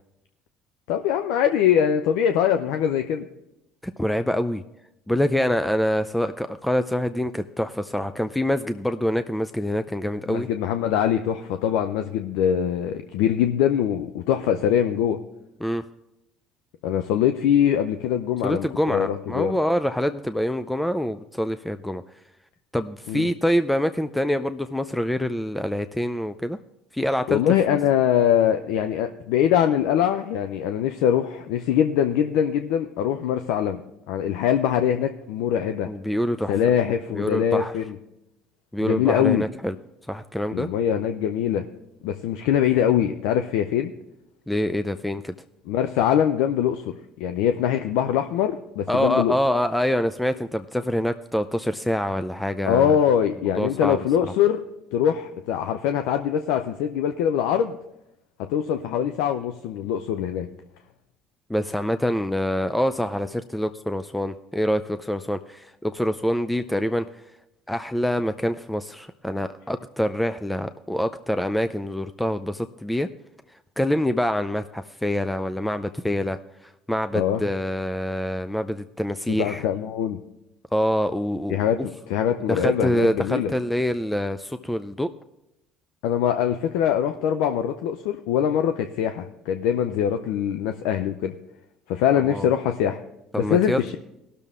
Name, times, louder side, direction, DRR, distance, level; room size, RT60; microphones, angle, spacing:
voice 1, 0.9-3.3 10.3-15.2 16.8-19.6 23.1-23.3 27.3-33.8 34.1-35.9 36.5-38.0 38.8-39.4 40.5-41.6 42.0-43.9 45.7-46.8 47.2-49.3 52.6-54.6 54.9-57.8 58.5-60.5 77.1-77.4 79.4-80.2 81.5-81.8 82.1-83.5 86.0-91.3 91.9-93.0 93.4-94.0, left 9 dB, 75° left, 7 dB, 0.5 m, -23 dB
voice 2, 4.0-4.6 5.1-10.5 15.6-15.8 18.4-22.0 22.7-26.6 26.9-27.4 35.8-36.5 37.1-37.7 38.7-39.8 40.1-40.7 44.5-45.3 48.9-53.0 53.6-54.3 61.5-67.1 67.7-73.1 73.8-79.6 80.7-81.9 82.5-85.1 92.2-92.5 93.3-93.8, equal, 5° left, 10 dB, 0.5 m, -25 dB
18.0 x 6.7 x 3.6 m, 0.88 s
hypercardioid pair, 70°, 0 cm